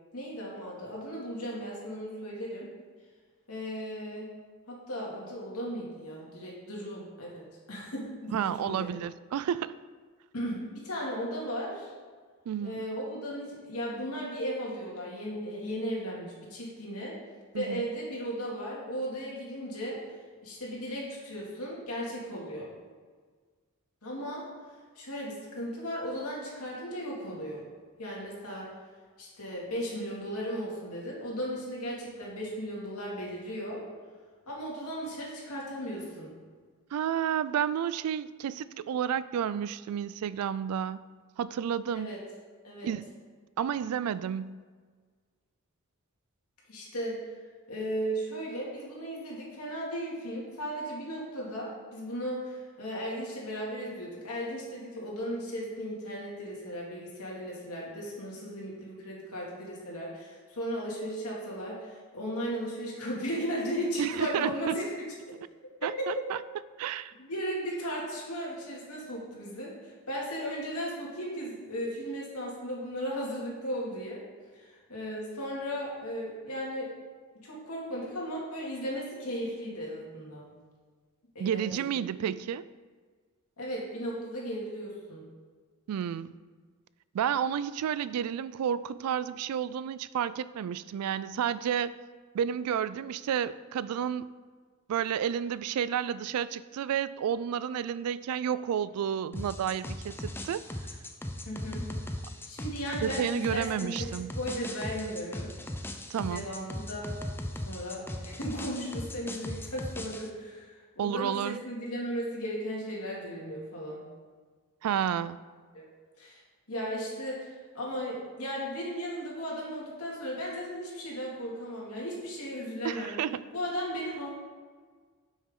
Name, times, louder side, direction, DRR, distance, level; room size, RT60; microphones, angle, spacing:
voice 1, 0.1-2.7 3.5-4.3 4.7-8.9 10.3-11.9 12.6-17.2 17.5-20.0 20.4-22.7 24.0-24.4 25.0-27.6 28.0-28.7 29.2-33.8 34.5-36.3 41.9-42.2 42.6-42.9 46.7-47.2 47.7-64.9 66.0-66.2 67.2-74.2 74.5-76.9 77.4-80.4 81.3-81.9 83.6-85.2 101.5-101.8 102.5-104.1 104.4-105.5 106.3-107.1 107.6-114.0 115.7-115.8 116.2-116.4 116.7-123.2 123.5-124.3, equal, 90° left, -3 dB, 2.3 m, -36 dB
voice 2, 8.3-9.8 12.5-12.8 17.5-17.9 36.9-41.0 41.4-42.1 42.8-43.0 43.6-44.6 64.0-64.8 65.8-66.4 66.8-67.1 81.4-82.6 85.9-86.3 87.1-91.9 92.3-94.3 94.9-100.7 103.0-104.3 106.1-106.4 111.0-111.6 114.8-115.4 122.8-123.5, right 8 dB, 90° right, 18 dB, 0.3 m, -31 dB
sound 1, 99.3-110.3, left 1 dB, 10° left, 0.5 m, -38 dB
9.0 x 6.2 x 3.8 m, 1.5 s
head